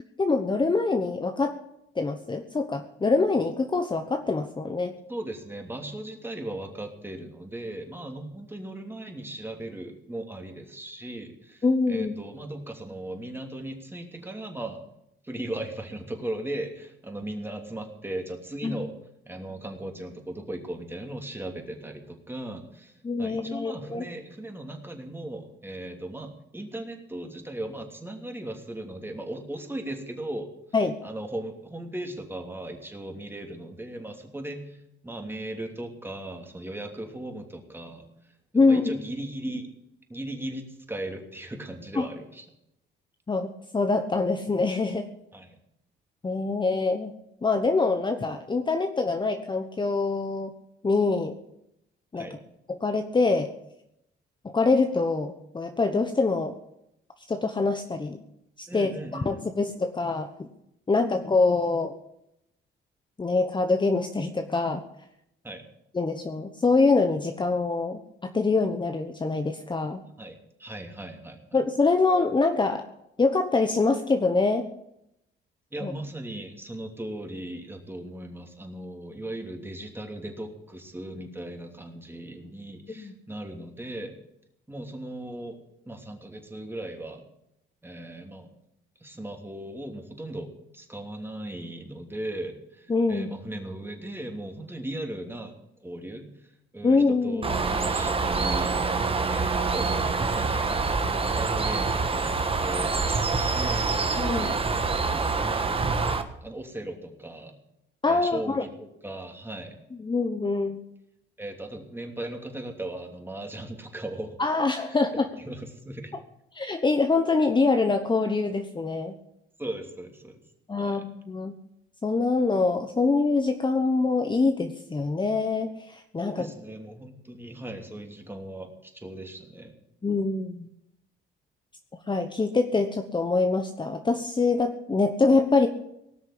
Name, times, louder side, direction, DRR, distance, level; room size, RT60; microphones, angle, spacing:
voice 1, 0.2-1.5 1.9-4.9 11.6-12.2 18.6-18.8 23.0-24.0 30.7-31.0 38.5-38.9 42.0-42.1 43.3-45.0 46.2-47.1 47.4-50.5 50.8-51.3 52.1-52.3 52.7-53.5 54.4-56.5 57.3-58.2 58.6-60.5 60.9-61.9 63.2-64.8 65.9-70.0 71.5-72.8 73.2-74.7 75.8-75.9 83.0-83.1 92.9-93.3 96.8-97.5 104.2-104.5 108.0-108.6 110.0-110.8 114.4-115.3 116.5-119.1 120.7-121.5 122.0-126.5 130.0-130.7 132.1-135.7, left 3 dB, 25° left, 6 dB, 1.1 m, -25 dB
voice 2, 5.1-14.8 15.2-18.9 19.3-30.5 31.0-38.0 38.5-39.7 40.1-42.5 45.3-45.6 52.1-52.4 58.7-59.4 65.4-65.6 70.2-71.4 75.7-84.1 84.7-85.6 85.8-87.2 87.8-88.5 89.0-90.5 90.7-95.5 95.8-98.7 99.3-100.9 101.3-102.3 102.6-104.8 105.1-105.7 105.9-107.5 108.0-109.8 111.4-114.4 114.9-116.1 119.6-120.4 120.8-121.1 126.2-129.7, right 1 dB, 10° right, 3 dB, 2.9 m, -38 dB
Bird, 97.4-106.2, right 4 dB, 30° right, 1.5 m, -26 dB
18.5 x 6.4 x 10.0 m, 0.81 s
cardioid pair, 90°, 20 cm